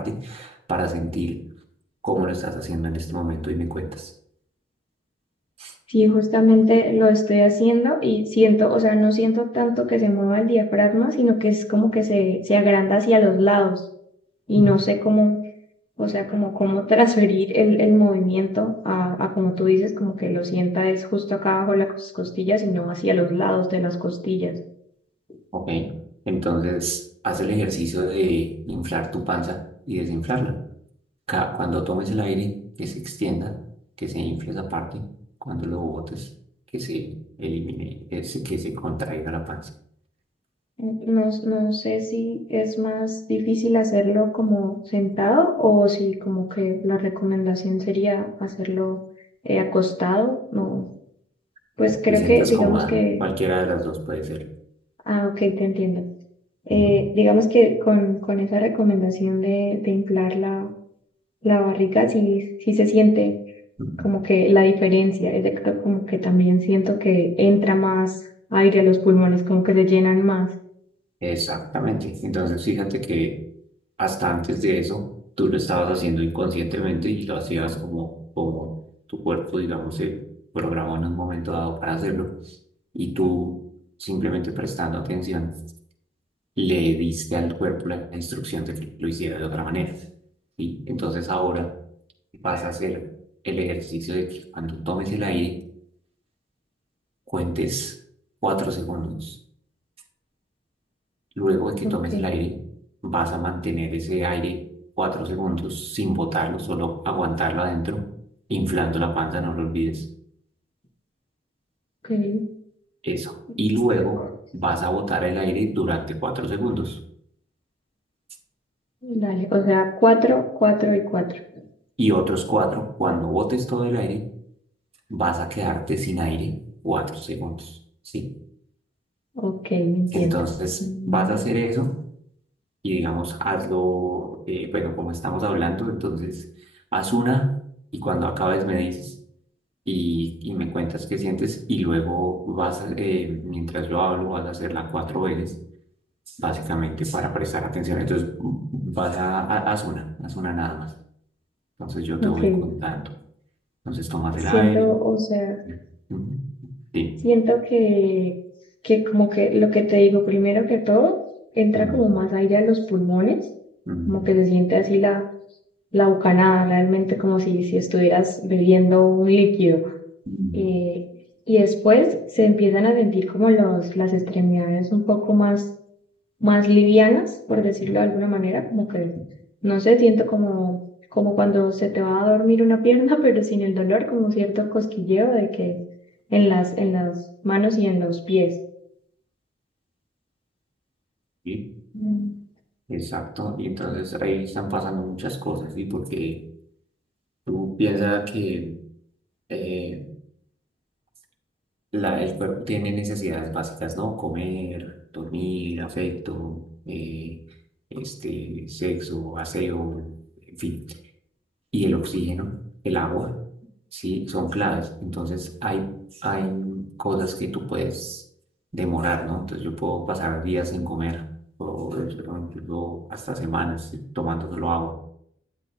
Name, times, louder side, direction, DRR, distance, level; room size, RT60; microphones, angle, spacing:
voice 1, 0.0-1.4 2.0-4.1 5.6-5.7 14.5-14.6 25.5-25.9 26.3-30.6 31.3-33.5 34.0-35.0 35.4-36.3 36.7-39.7 52.1-52.9 53.2-54.5 55.4-55.5 56.7-57.0 63.8-64.1 71.2-73.3 74.0-75.0 75.4-78.1 78.4-78.7 79.2-80.2 80.5-82.6 82.9-83.6 84.0-85.5 86.6-89.9 90.6-91.7 92.4-93.0 93.4-95.6 97.3-97.9 98.4-99.4 101.4-102.6 103.0-104.6 105.0-108.1 108.5-110.0 113.0-114.2 114.5-117.0 122.0-124.2 125.1-126.5 126.8-127.8 128.1-128.3 130.1-130.8 131.1-131.9 132.8-136.4 136.9-137.5 137.9-139.1 139.9-145.5 146.4-150.9 151.8-153.1 153.8-154.9 155.6-155.8 156.1-157.1 161.7-162.1 163.9-164.2 170.3-170.7 191.4-191.7 192.9-196.4 197.5-198.8 199.5-200.1 201.9-206.6 206.9-207.4 207.9-210.1 210.6-210.8 211.7-212.5 212.8-213.3 213.9-215.9 216.2-218.2 218.7-221.2 221.6-224.9, right 1 dB, 35° right, 2 dB, 1.2 m, -26 dB
voice 2, 5.9-13.8 14.5-15.4 16.0-24.5 40.8-49.0 49.4-50.9 51.8-53.2 55.1-56.0 56.7-60.7 61.4-63.3 64.0-68.1 68.5-70.5 101.8-102.3 112.1-112.4 119.0-121.4 129.4-130.4 130.8-131.4 152.2-152.6 154.5-155.6 157.2-158.3 158.8-161.2 161.6-163.4 164.1-165.2 165.9-169.8 170.6-171.0 171.5-175.6 176.4-179.1 179.6-180.8 181.1-185.8 186.3-187.1 187.4-188.5 191.9-192.3, left 1 dB, 30° left, 3 dB, 1.0 m, -19 dB
10.5 x 9.4 x 2.6 m, 0.66 s
head